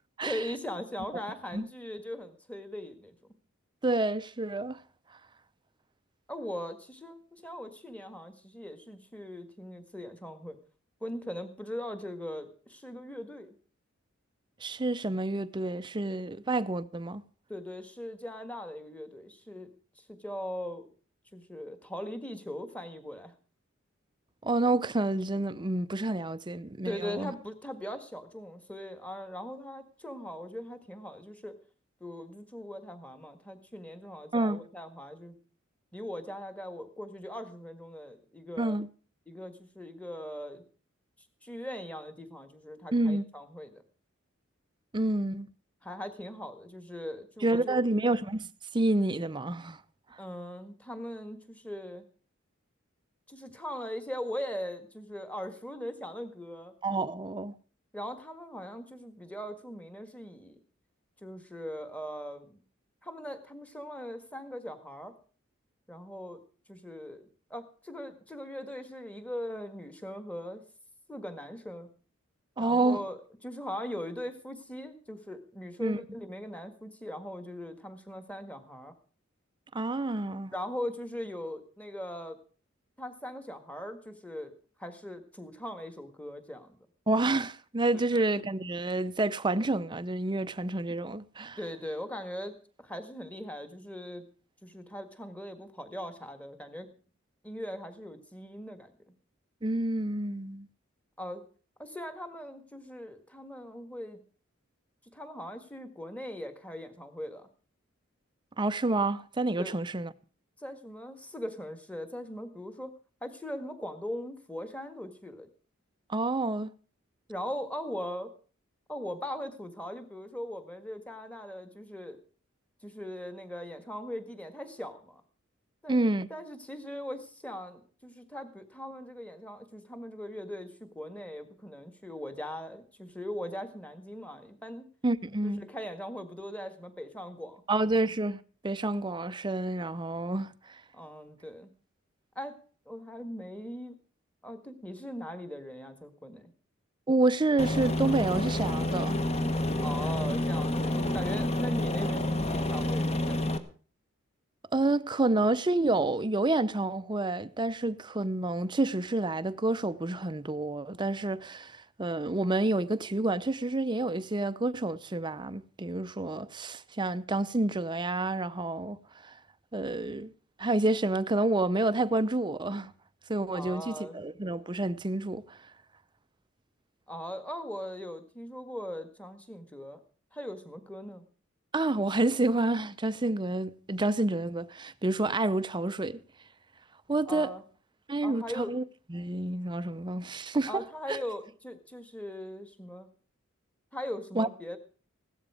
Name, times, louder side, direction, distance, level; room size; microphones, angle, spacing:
voice 1, 0.2-3.2 6.3-10.6 11.0-13.6 17.5-19.7 20.0-20.9 21.3-23.3 26.8-31.6 32.0-35.4 35.9-38.8 39.3-40.6 41.4-43.8 45.8-47.8 50.2-52.1 53.3-56.7 57.9-60.6 61.2-62.6 63.0-65.1 65.9-66.4 66.7-70.6 71.1-71.9 72.6-79.0 80.5-82.4 83.0-84.5 84.8-86.8 88.1-88.2 91.6-94.3 94.6-96.9 97.4-98.9 101.2-101.4 101.8-104.2 105.1-107.5 109.6-109.8 110.6-112.9 113.2-115.5 117.3-118.3 118.9-122.2 122.8-125.2 125.8-126.0 126.3-134.9 135.4-137.6 140.9-141.7 142.4-142.5 142.9-144.0 144.4-146.5 149.8-153.7 173.5-174.2 177.1-180.0 180.3-181.2 187.3-187.6 188.2-188.7 190.7-193.1 193.9-194.8, equal, 5° left, 1.7 m, -40 dB
voice 2, 3.8-4.8 14.6-17.2 24.4-27.3 34.3-34.6 38.6-38.9 42.9-43.2 44.9-45.5 47.4-48.5 48.7-49.8 56.8-57.5 72.6-73.0 75.8-76.0 79.7-80.5 87.1-91.6 99.6-100.7 108.6-110.1 116.1-116.7 125.9-126.3 135.0-135.6 137.7-138.4 138.6-140.8 147.1-149.2 154.7-169.0 169.2-169.3 169.7-170.3 170.6-172.9 173.3-175.6 181.7-186.2 187.1-187.5 188.1-188.8 189.1-190.8 191.1-191.2 194.4-194.5, right 2 dB, 20° right, 0.6 m, -29 dB
Aircraft, 147.6-153.6, left 1 dB, 30° left, 1.3 m, -29 dB
16.5 x 12.5 x 4.9 m
head